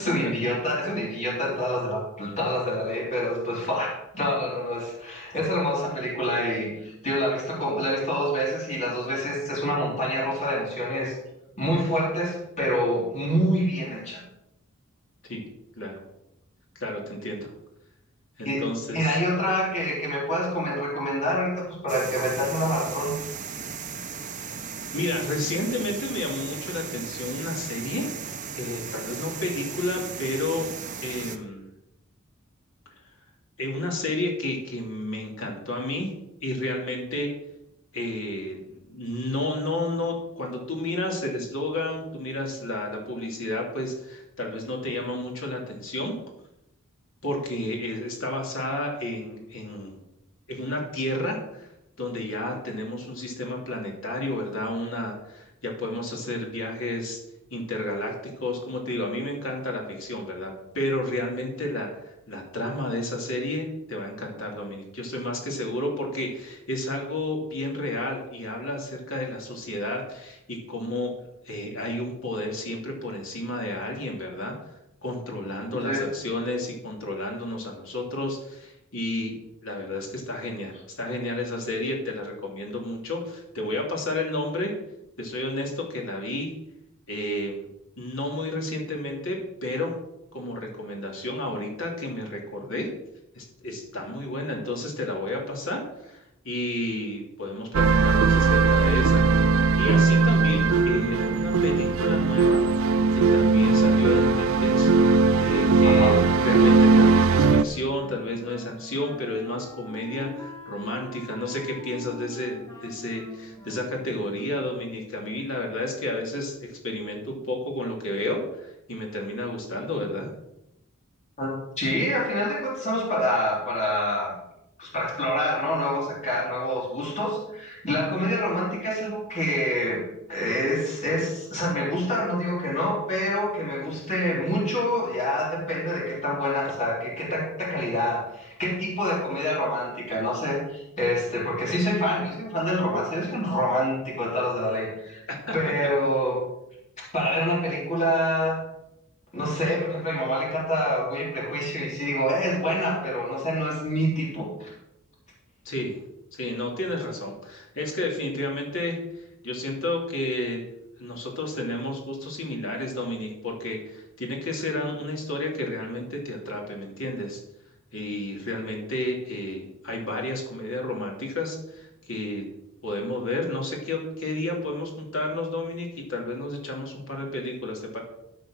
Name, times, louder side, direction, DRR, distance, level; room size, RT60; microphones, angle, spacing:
voice 1, 0.0-11.1 11.6-14.2 18.4-18.6 18.9-23.2 75.7-76.0 105.8-106.2 121.4-121.5 121.8-124.3 124.8-130.0 130.3-145.2 145.5-146.4 147.0-148.6 149.3-154.7, equal, 35° left, -5 dB, 3.6 m, -27 dB
voice 2, 16.7-17.5 18.4-19.2 24.9-28.1 28.6-30.7 31.0-31.7 33.6-36.1 36.4-37.3 37.9-46.1 47.2-50.0 50.5-51.7 52.0-57.2 57.5-71.1 71.4-74.5 75.0-84.7 85.2-86.5 87.1-87.6 88.0-89.9 90.3-92.9 93.3-99.2 99.8-102.6 103.1-104.9 105.4-120.3 145.3-145.5 155.6-156.0 156.3-160.6 161.0-167.4 167.9-172.4 172.8-178.0, left 1 dB, 65° left, 0 dB, 3.0 m, -31 dB
sound 1, 21.9-31.4, right 6 dB, 35° right, 0.9 m, -36 dB
sound 2, 97.7-107.6, right 4 dB, 70° right, 0.4 m, -19 dB
Wind instrument woodwind instrument, 107.5-114.9, left 2 dB, 15° left, 3.9 m, -43 dB
13.0 x 5.2 x 6.5 m, 0.85 s
head